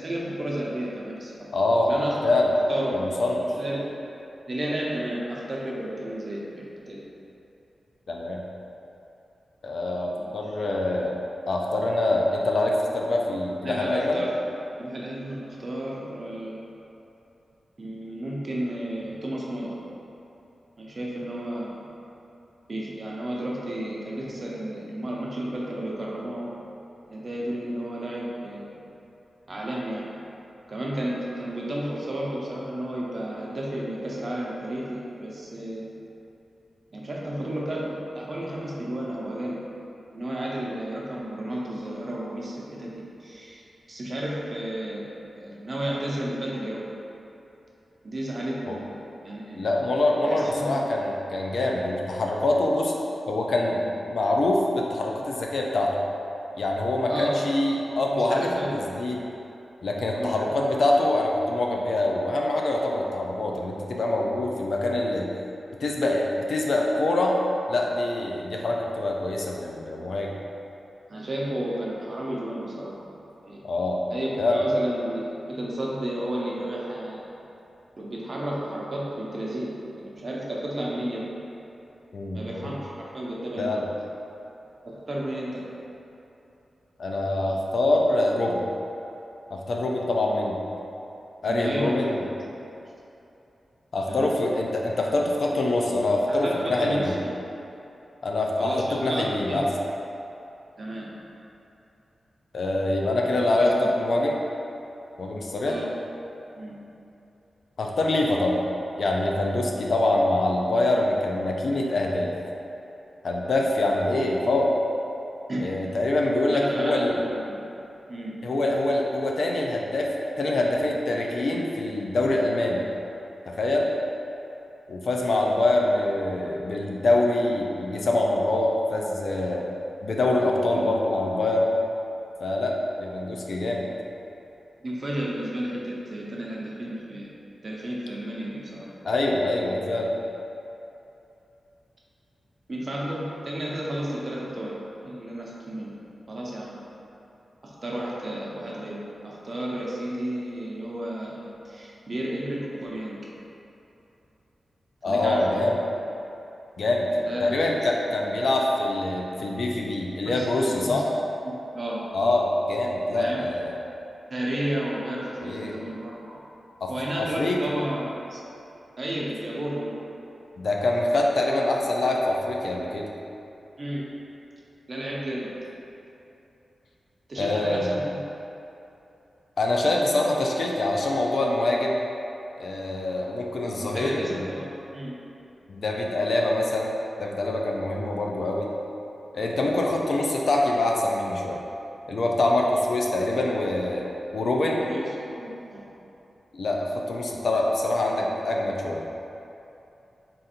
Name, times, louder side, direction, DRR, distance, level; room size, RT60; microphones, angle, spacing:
voice 1, 0.0-1.5 1.9-2.2 2.7-3.1 3.6-3.9 4.5-7.0 10.2-10.4 13.6-14.3 14.8-16.6 17.8-19.8 20.8-21.7 22.7-26.5 27.1-28.7 29.5-30.1 30.7-35.8 36.9-39.6 40.1-42.9 43.2-45.0 45.3-46.9 48.0-49.6 50.2-50.8 57.1-57.4 58.1-58.9 60.1-60.5 71.1-72.9 73.5-73.6 74.1-77.3 78.0-81.3 82.3-83.8 84.8-85.6 91.4-92.1 94.1-94.3 96.3-97.3 98.6-99.6 100.8-101.1 103.5-103.9 105.6-105.8 106.5-106.8 115.5-115.7 116.3-117.6 118.1-118.4 130.7-130.8 134.8-137.3 137.6-138.9 142.7-144.8 145.0-145.9 146.3-146.7 147.6-149.0 149.2-153.2 155.0-155.7 157.1-157.4 160.2-161.0 161.4-162.1 163.1-163.5 164.3-166.4 166.9-168.4 169.0-170.0 173.8-174.1 174.9-175.5 177.3-178.3 183.8-185.2 194.8-195.9, right 1 dB, 45° right, -4 dB, 0.7 m, -32 dB
voice 2, 1.5-1.9 2.2-2.5 2.9-3.4 8.1-8.4 9.6-11.2 11.5-14.2 48.7-48.8 49.6-52.9 53.3-56.0 56.6-58.5 58.7-59.2 59.8-65.3 65.8-67.4 67.7-70.3 73.6-74.0 74.4-74.6 82.1-82.4 83.6-83.8 87.0-88.6 89.5-90.6 91.4-92.2 93.9-97.1 98.2-99.6 102.5-104.4 105.2-105.7 107.8-108.6 109.0-112.3 113.2-114.7 115.6-117.2 118.4-120.1 120.4-122.8 123.4-123.9 124.9-129.6 130.0-131.7 132.4-133.8 139.0-140.1 155.0-155.8 156.8-157.1 157.4-161.0 162.1-163.8 165.4-165.7 166.8-166.9 167.2-167.6 170.6-173.1 177.4-177.9 179.6-182.0 182.6-184.4 185.7-186.9 187.2-188.7 189.3-191.6 192.1-194.8 196.5-199.0, left 2 dB, 70° left, -1 dB, 0.4 m, -25 dB
3.8 x 2.6 x 4.2 m, 2.9 s
wide cardioid pair, 85°, 0 cm